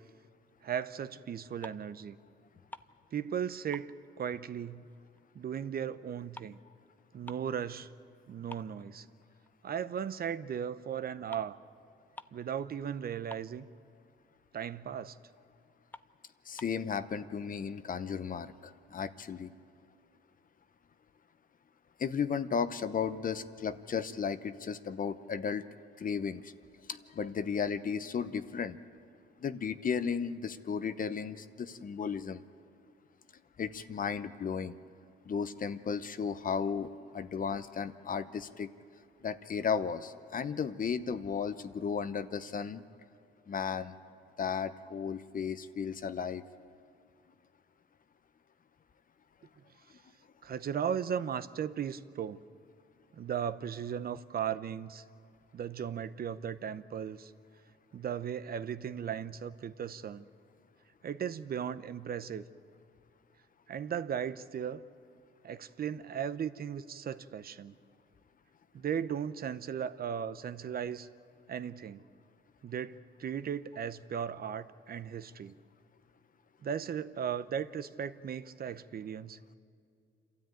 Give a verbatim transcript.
have such peaceful energy. People sit quietly, doing their own thing. No rush, no noise. I once sat there for an hour without even realizing time passed. Same happened to me in Kanjurmarg, actually. Everyone talks about the sculptures like it's just about adult cravings, but the reality is so different. The detailing, the storytelling, the symbolism, it's mind blowing. Those temples show how advanced and artistic that era was, and the way the walls grow under the sun, man, that whole face feels alive. Khajuraho is a masterpiece, bro. The precision of carvings, the geometry of the temples, the way everything lines up with the sun. It is beyond impressive. And the guides there explain everything with such passion. They don't sensali- uh, sensationalize anything. They treat it as pure art and history. That's, uh, that respect makes the experience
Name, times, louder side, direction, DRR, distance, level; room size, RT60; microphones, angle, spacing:
voice 1, 0.6-2.2 3.1-4.9 5.3-6.6 7.1-7.9 8.3-9.1 9.6-11.6 12.3-13.6 14.5-15.2 50.4-52.4 53.1-55.0 55.5-57.3 57.9-60.2 61.0-62.4 63.7-64.9 65.4-67.7 68.7-71.1 71.5-72.0 72.6-75.6 76.6-79.5, right 8 dB, 50° right, 13 dB, 0.7 m, -36 dB
sound 1, 1.6-2.0 2.3-3.4 3.7-5.2 5.6-7.6 8.0-8.1 8.5-9.6 10.0-10.2 11.0-11.1 11.3-11.6 11.8-11.9 12.1-12.5 12.8-12.9 13.1-13.9 14.4-14.5 14.9-15.0 15.4-15.5 15.9-16.8, left 2 dB, 10° left, 0.5 m, -51 dB
voice 2, 16.5-19.5 22.0-25.6 26.0-26.5 26.9-28.8 29.4-32.4 33.6-34.8 35.2-38.7 39.2-42.8 43.5-43.9 44.4-46.4, left 6 dB, 45° left, 12 dB, 0.9 m, -34 dB
27.5 x 13.0 x 9.1 m, 2.3 s
cardioid pair, 90°, 20 cm